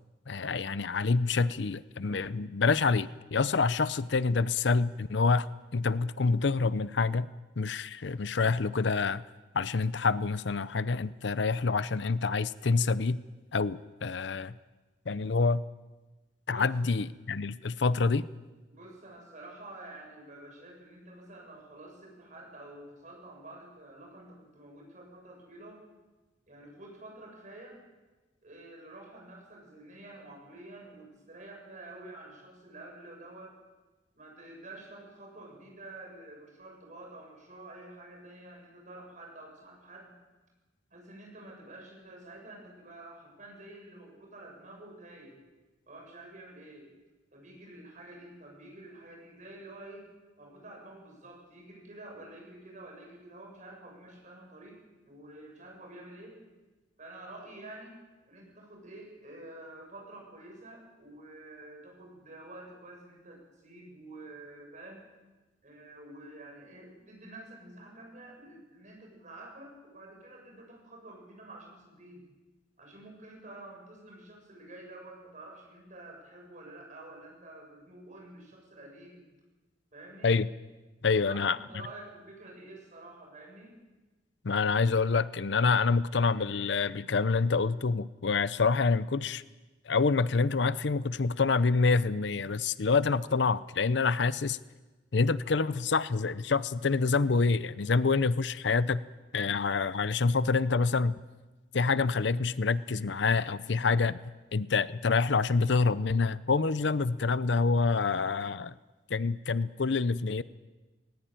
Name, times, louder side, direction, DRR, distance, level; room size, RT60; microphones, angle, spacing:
voice 1, 0.3-5.5 5.7-7.3 7.6-9.2 9.5-13.2 13.5-14.5 15.1-15.6 16.5-18.3 80.2-80.5 81.0-81.6 84.4-89.4 89.9-94.6 95.1-99.0 99.3-101.2 101.7-104.2 104.5-108.7 109.1-110.4, left 4 dB, 70° left, 17 dB, 0.6 m, -27 dB
voice 2, 18.7-25.8 26.5-27.8 28.4-33.6 34.1-40.2 40.9-45.4 45.9-46.9 47.3-50.1 50.4-54.8 55.0-56.4 57.0-57.9 58.3-65.1 65.6-72.2 72.8-79.2 79.9-80.4 81.1-83.8, right 2 dB, 45° right, 1 dB, 7.2 m, -49 dB
19.0 x 19.0 x 9.1 m, 1.2 s
head